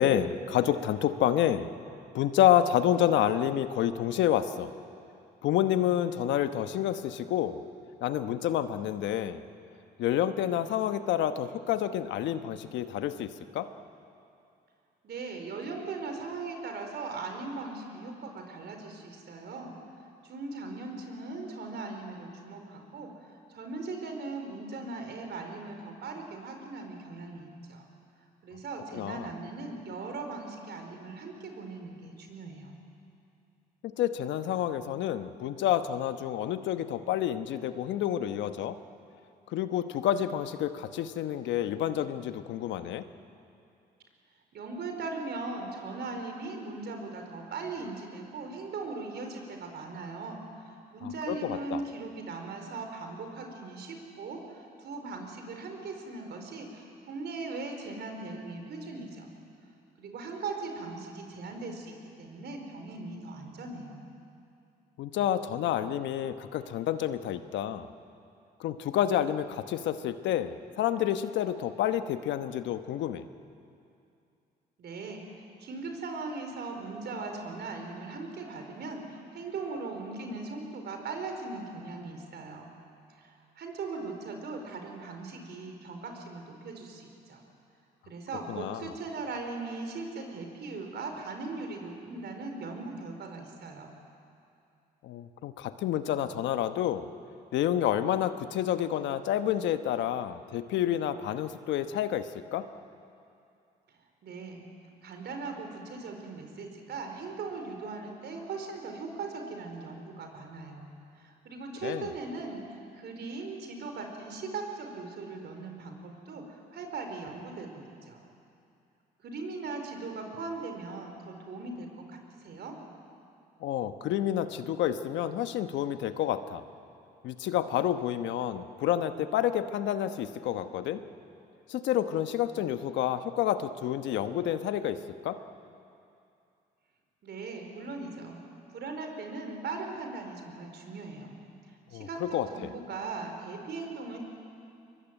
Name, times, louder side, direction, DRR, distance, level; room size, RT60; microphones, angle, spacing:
voice 1, 0.0-1.7 2.1-4.7 5.4-7.6 8.0-9.4 10.0-13.7 28.9-29.3 33.8-38.8 39.5-43.0 51.3-51.8 65.0-67.9 68.6-73.2 88.5-88.9 95.0-97.1 97.5-102.7 111.8-112.1 123.6-126.6 127.2-131.0 131.7-135.0 135.2-135.4 141.9-142.7, left 11 dB, 75° left, 10 dB, 1.1 m, -29 dB
voice 2, 15.0-19.7 20.2-27.9 28.4-32.8 44.5-59.3 60.0-64.0 74.8-82.7 83.2-87.4 88.1-93.9 104.2-104.6 105.0-110.9 111.2-118.2 119.2-122.8 137.2-138.4 138.7-141.4 141.9-144.2, right 3 dB, 65° right, 4 dB, 4.7 m, -39 dB
22.5 x 22.0 x 9.1 m, 2.6 s
supercardioid pair, 65°, 19 cm